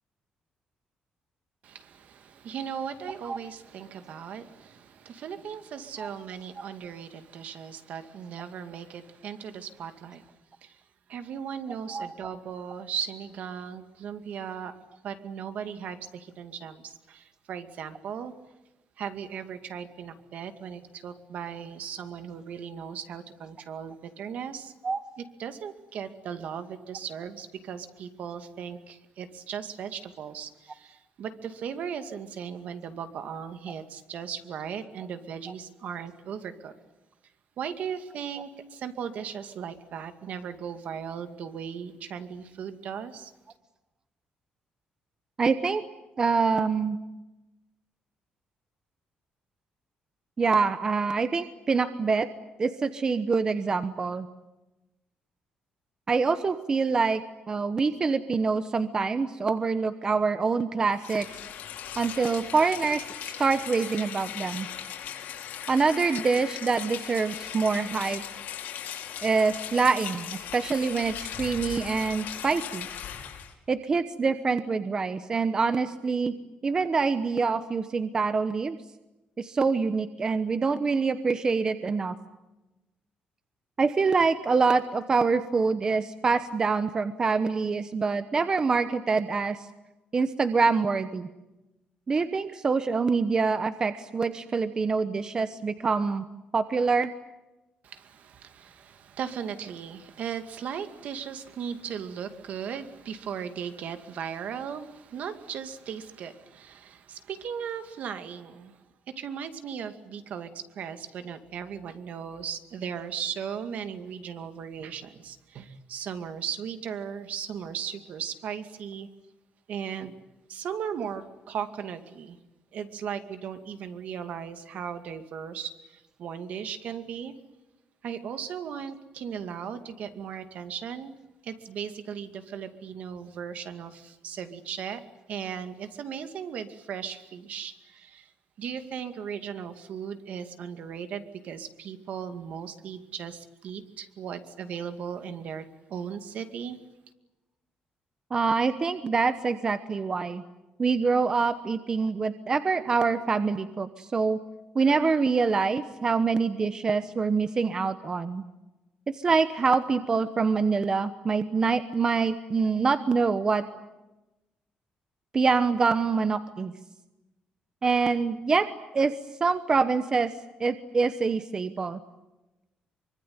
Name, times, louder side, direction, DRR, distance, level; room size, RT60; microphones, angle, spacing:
voice 1, 1.6-10.3 10.6-10.8 11.1-14.7 15.0-18.3 19.0-24.7 25.2-36.7 37.6-43.3 97.8-108.8 109.1-119.1 119.7-120.1 120.5-122.4 122.7-127.3 128.0-131.1 131.4-135.0 135.3-138.3 138.6-146.8, right 7 dB, 60° right, 9 dB, 2.3 m, -37 dB
voice 2, 45.4-45.8 46.2-47.0 50.4-52.3 52.6-54.3 56.1-61.3 62.0-64.7 65.7-68.2 69.2-72.9 73.7-76.3 76.6-78.8 79.4-82.1 83.8-89.7 90.1-91.3 92.1-96.2 96.5-97.1 148.3-150.4 150.8-154.4 154.7-158.4 159.1-163.7 165.3-166.7 167.8-168.7 168.9-169.1 169.4-170.3 170.6-172.0, right 4 dB, 25° right, 11 dB, 1.0 m, -25 dB
Rain, 60.9-73.5, left 10 dB, 90° left, 5.2 m, -38 dB
24.5 x 24.5 x 9.5 m, 1.0 s
cardioid pair, 160°, 3 cm